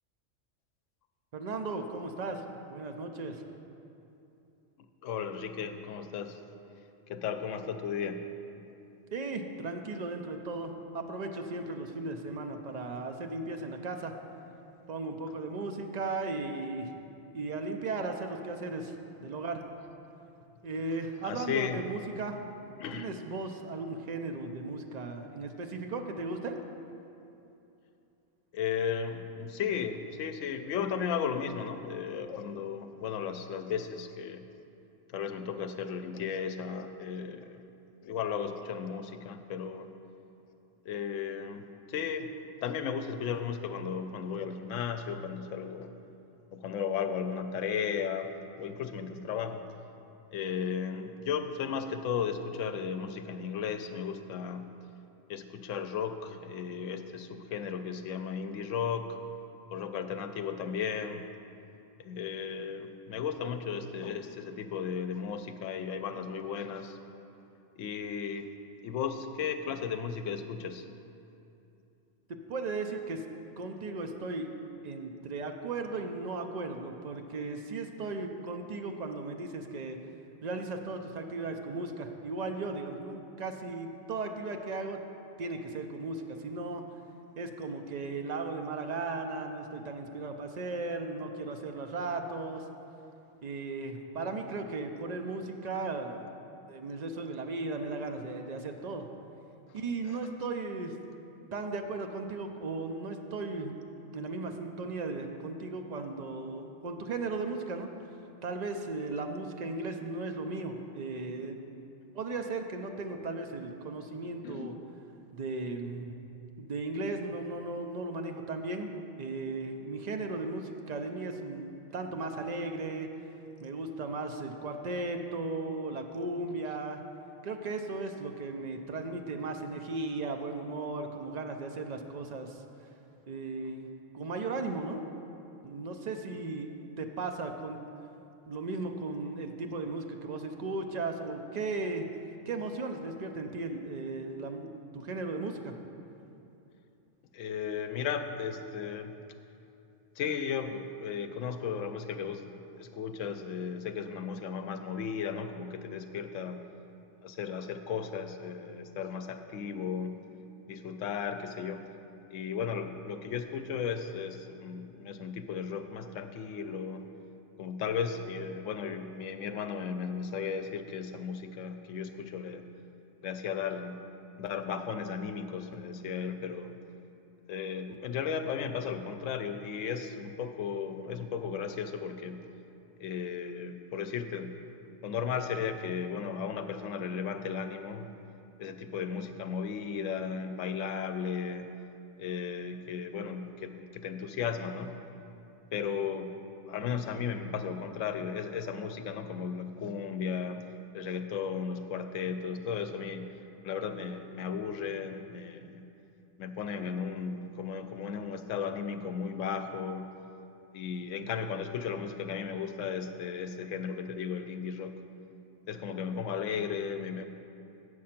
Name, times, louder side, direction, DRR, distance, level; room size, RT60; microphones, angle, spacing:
voice 1, 1.3-3.4 9.1-14.1 14.9-16.9 17.3-19.0 19.2-19.6 20.6-22.4 22.7-26.6 72.3-73.2 73.6-74.5 74.8-80.0 80.4-85.0 85.4-86.9 87.4-92.6 93.4-96.3 96.7-99.1 99.7-101.0 101.5-103.8 104.1-107.9 108.4-111.6 112.1-114.7 115.3-116.2 116.6-123.1 123.6-127.0 127.4-132.6 133.3-135.1 135.6-136.7 137.0-137.8 138.5-142.1 142.5-145.7, right 3 dB, 65° right, 5 dB, 0.4 m, -36 dB
voice 2, 5.0-6.4 7.1-8.3 21.2-21.8 22.8-23.1 28.5-34.4 35.1-37.6 38.0-39.9 40.9-41.6 41.9-42.3 42.6-45.9 46.5-48.3 48.6-49.6 50.3-54.7 55.3-59.1 59.7-61.3 62.0-67.0 67.8-68.5 68.8-70.8 114.4-114.7 147.3-149.1 150.2-156.6 157.2-160.3 160.7-161.9 162.3-167.0 167.6-172.6 173.2-174.0 174.4-176.8 177.5-182.4 183.0-184.6 185.0-188.1 188.6-191.7 192.2-194.9 195.7-196.3 196.7-200.6 200.9-203.3 203.6-205.8 206.4-210.1 210.7-215.0 215.7-217.3, left 7 dB, 80° left, 8 dB, 0.9 m, -35 dB
7.5 x 6.3 x 5.8 m, 2.8 s
omnidirectional pair, 1.3 m